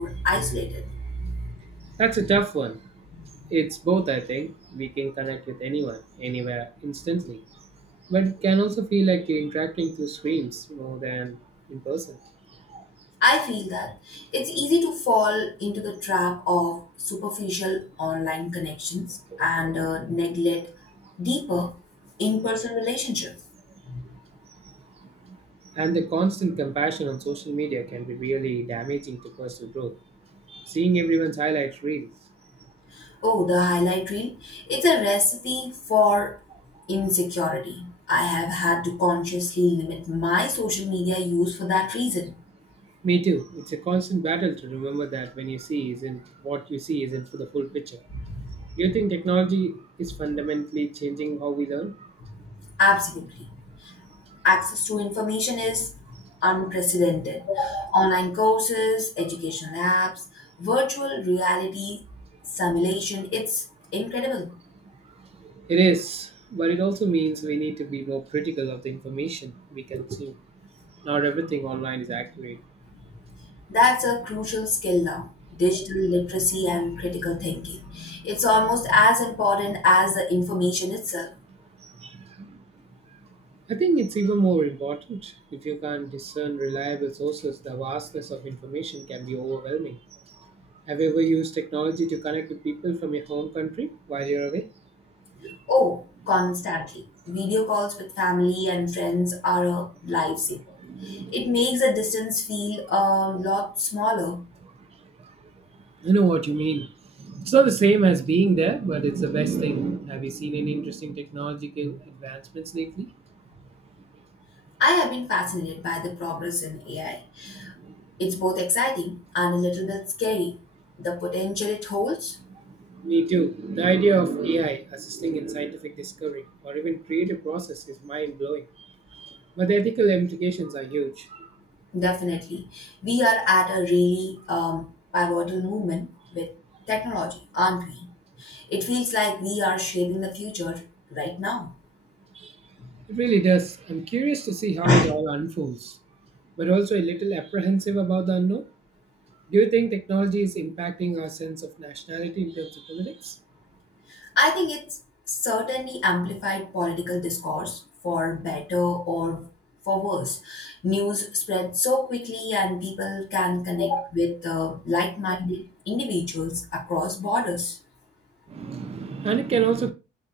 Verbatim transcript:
isolated. That's a tough one. It's both, I think. We can connect with anyone, anywhere, instantly. But it can also feel like you're interacting through screens more than in person. I feel that it's easy to fall into the trap of superficial online connections and uh, neglect deeper in person relationships. And the constant compassion on social media can be really damaging to personal growth. Seeing everyone's highlight reels. Oh, the highlight reel. It's a recipe for insecurity. I have had to consciously limit my social media use for that reason. Me too. It's a constant battle to remember that when you see isn't what you see isn't for the full picture. Do you think technology is fundamentally changing how we learn? Absolutely. Access to information is unprecedented. Online courses, educational apps, virtual reality simulation, it's incredible. It is, but it also means we need to be more critical of the information we consume. Not everything online is accurate. That's a crucial skill now. Digital literacy and critical thinking. It's almost as important as the information itself. I think it's even more important. If you can't discern reliable sources, the vastness of information can be overwhelming. Have you ever used technology to connect with people from your home country while you're away? Oh, constantly. Video calls with family and friends are a lifesaver. It makes the distance feel a lot smaller. I know what you mean. It's not the same as being there, but it's the best thing. Have you seen any interesting technological advancements lately? I have been fascinated by the progress in A I. It's both exciting and a little bit scary. The potential it holds. Me too. The idea of A I assisting in scientific discovery or even creative process is mind blowing. But the ethical implications are huge. Definitely. We are at a really um, pivotal moment with technology, aren't we? It feels like we are shaping the future right now. It really does. I'm curious to see how it all unfolds, but also a little apprehensive about the unknown. Do you think technology is impacting our sense of nationality in terms of politics? I think it's certainly amplified political discourse for better or for worse. News spreads so quickly, and people can connect with uh, like minded individuals across borders. And it can also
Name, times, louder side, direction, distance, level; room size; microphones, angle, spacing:
voice 1, 0.0-1.9 3.2-3.5 13.2-20.7 21.2-21.7 22.2-23.4 23.9-24.0 32.9-36.4 36.9-42.4 48.3-48.5 52.8-53.5 53.8-53.9 54.4-55.9 56.4-62.0 62.5-63.6 63.9-64.5 73.4-81.3 95.7-100.6 101.0-104.4 114.8-117.7 118.2-120.6 121.0-122.4 131.9-136.5 136.9-138.1 138.4-140.8 141.1-141.7 144.8-145.1 154.1-155.0 155.3-159.5 159.9-167.8, left 2 dB, 65° left, 1.7 m, -25 dB
voice 2, 2.0-2.8 3.5-7.4 8.1-11.4 11.7-12.0 12.7-12.8 14.1-14.3 25.8-29.9 30.5-32.1 43.0-47.8 48.8-51.9 65.7-70.3 71.0-72.6 82.0-82.1 83.7-85.3 85.6-89.9 90.9-94.6 95.4-95.6 100.3-100.4 100.9-101.3 106.0-106.9 107.3-112.0 112.2-113.1 123.0-128.6 129.2-131.5 143.1-145.9 146.6-148.6 149.5-153.3 168.5-169.9, right 4 dB, 30° right, 0.5 m, -26 dB
6.4 x 2.6 x 2.8 m
cardioid pair, 90°, 20 cm